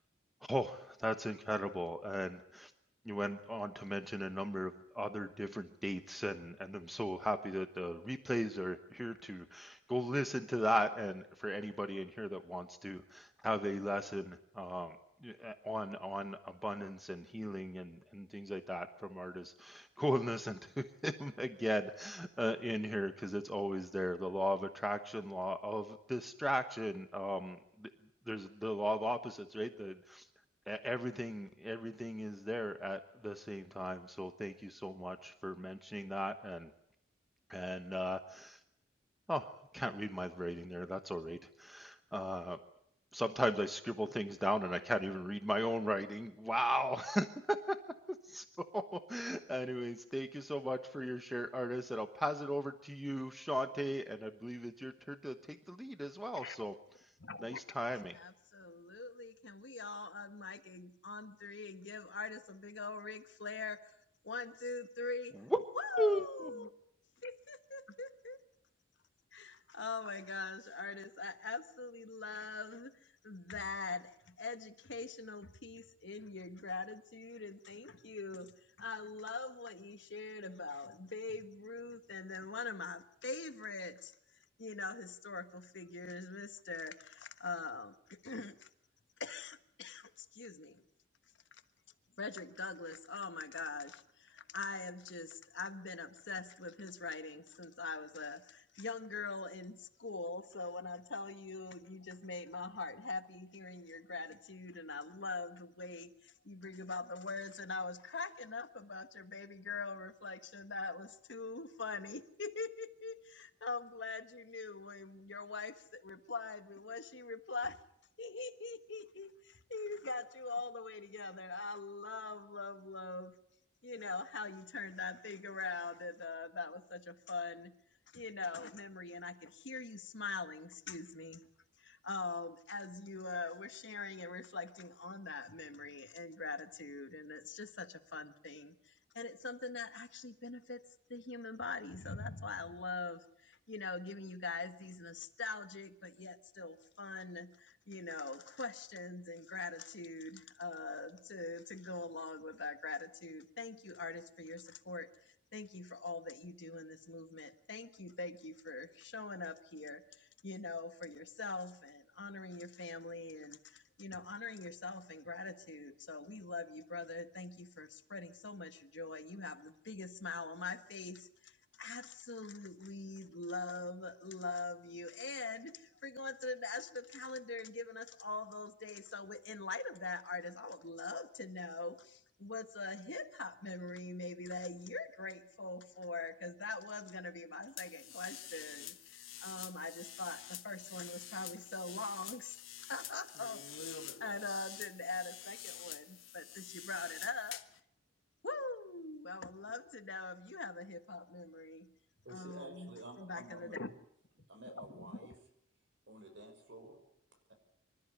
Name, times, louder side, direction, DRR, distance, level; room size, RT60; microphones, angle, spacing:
voice 1, 0.5-2.7 3.0-15.0 15.2-27.9 28.3-30.3 30.7-36.7 37.5-38.6 39.3-42.6 43.1-47.8 48.3-48.4 48.7-56.7 57.4-58.1 65.5-65.6 66.0-66.5, equal, ahead, 8 dB, 1.1 m, -37 dB
voice 2, 57.2-57.6 58.1-63.9 64.2-65.3 65.7-66.7 67.2-68.4 69.3-84.1 84.6-88.7 89.2-90.8 92.2-117.8 118.2-123.3 123.8-127.7 128.1-131.4 131.8-140.8 141.1-171.5 171.8-192.6 192.8-193.9 194.2-197.6 198.4-201.9 202.3-203.9 204.7-205.1, left 3 dB, 65° left, 10 dB, 1.4 m, -43 dB
sound 1, 187.8-197.8, left 11 dB, 90° left, 1.3 m, -48 dB
voice 3, 202.2-203.8 204.5-205.4 206.1-207.0 207.5-207.6, right 1 dB, 70° right, 6 dB, 6.1 m, -51 dB
25.5 x 13.5 x 9.7 m, 0.73 s
head